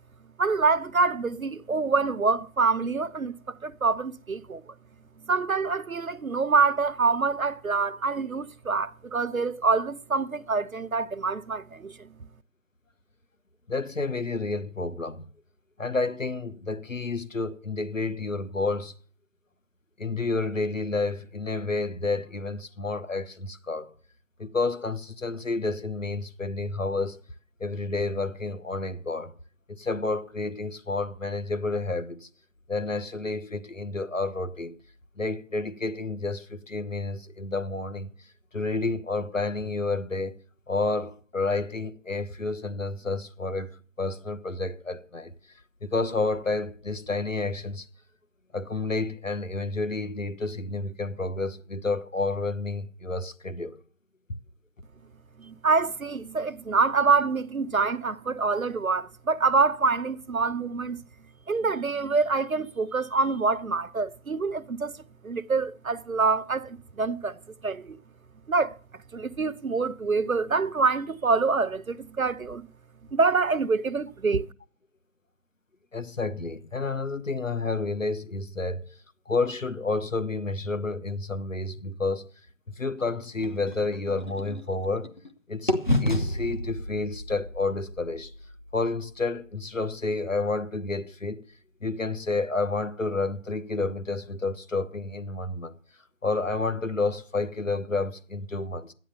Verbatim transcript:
When life get busy or when work, family, or unexpected problems take over, sometimes I feel like no matter how much I plan, I lose track because there is always something urgent that demands my attention. That's a very real problem. And I think the key is to integrate your goals into your daily life in a way that even small actions count. Because consistency doesn't mean spending hours every day working on a goal. It's about creating small, manageable habits that naturally fit into our routine, like dedicating just fifteen minutes in the morning to reading or planning your day, or writing a few sentences for a personal project at night. Because over time, these tiny actions accumulate and eventually lead to significant progress without overwhelming your schedule. I see. So it's not about making giant effort all at once, but about finding small moments in the day where I can focus on what matters, even if it's just a little, as long as it's done consistently. That actually feels more doable than trying to follow a rigid schedule that I inevitable break. Exactly. And another thing I have realized is that goals should also be measurable in some ways because if you can't see whether you are moving forward, it's easy to feel stuck or discouraged. For instance, instead of saying I want to get fit, you can say I want to run three kilometers without stopping in one month, or I want to lose five kilograms in two months.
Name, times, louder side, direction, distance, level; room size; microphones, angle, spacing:
voice 1, 0.4-4.6 5.3-12.1 55.4-61.0 61.5-64.9 65.2-68.0 68.5-68.7 69.1-72.7 73.1-74.5, right 4 dB, 85° right, 0.9 m, -26 dB
voice 2, 13.7-15.3 15.8-18.9 20.0-23.9 24.4-27.2 27.6-29.3 29.7-32.3 32.7-34.7 35.2-38.1 38.5-43.7 44.0-45.3 45.8-47.9 48.5-53.8 75.9-78.9 79.3-82.3 82.8-85.1 85.5-85.7 86.0-88.3 88.7-91.4 91.8-95.7 96.2-98.9, left 3 dB, 70° left, 1.3 m, -30 dB
sound 1, 83.0-85.3 85.7-89.7, left 1 dB, 35° left, 1.1 m, -31 dB
13.5 x 10.0 x 6.7 m
figure-of-eight pair, 170°, 40 cm